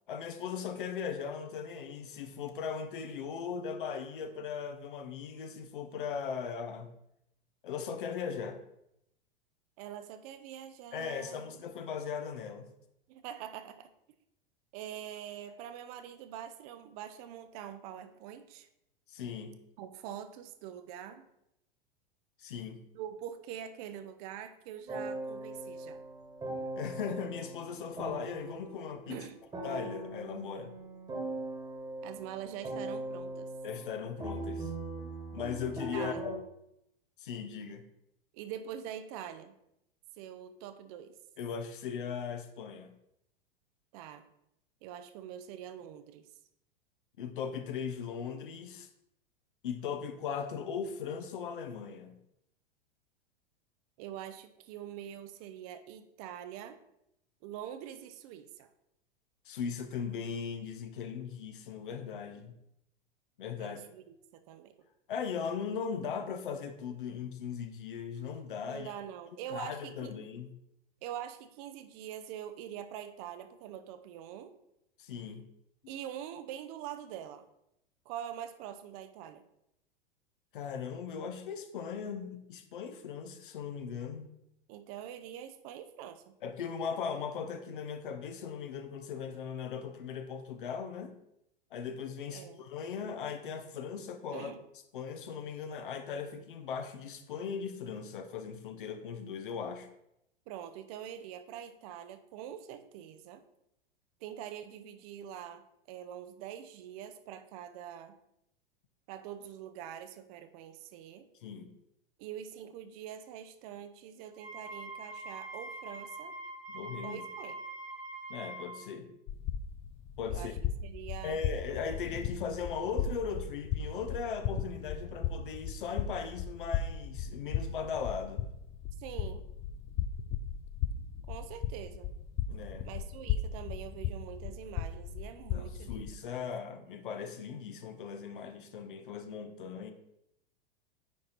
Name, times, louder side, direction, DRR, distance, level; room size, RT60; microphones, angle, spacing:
voice 1, 0.1-6.9 7.6-8.6 10.9-12.7 19.1-19.5 22.4-22.8 26.8-29.2 29.6-30.7 33.6-34.7 35.3-36.4 37.2-37.8 41.4-42.9 47.2-48.9 49.6-52.2 59.4-62.5 63.4-63.9 65.1-68.9 69.5-70.5 75.0-75.5 80.5-84.3 86.4-91.1 91.7-94.5 94.9-99.9 111.4-111.7 116.7-117.2 118.3-119.1 120.2-120.5 121.2-128.4 132.5-132.9 135.5-139.9, left 6 dB, 60° left, 8 dB, 0.9 m, -38 dB
voice 2, 9.8-11.6 13.1-13.9 14.7-18.7 19.8-21.3 22.9-26.0 29.1-29.4 32.0-33.5 35.9-36.3 38.3-39.6 40.2-41.2 43.9-44.2 44.8-46.3 54.0-56.8 57.4-58.7 63.6-64.7 68.7-70.1 71.0-74.5 75.9-77.4 78.1-79.4 84.7-86.4 92.3-92.6 94.3-94.6 100.5-103.4 104.2-108.2 109.1-111.3 112.2-116.3 117.0-117.5 120.3-120.5 120.8-121.4 129.0-129.4 131.3-132.1 132.8-136.0, right 10 dB, 40° right, 9 dB, 0.7 m, -44 dB
sound 1, 24.9-36.4, right 2 dB, 15° right, 1.5 m, -40 dB
Wind instrument woodwind instrument, 114.3-118.8, right 2 dB, 80° right, 1.5 m, -43 dB
sound 2, 119.3-136.1, left 8 dB, 25° left, 0.4 m, -36 dB
9.4 x 4.3 x 4.0 m, 0.81 s
figure-of-eight pair, 95°, 29 cm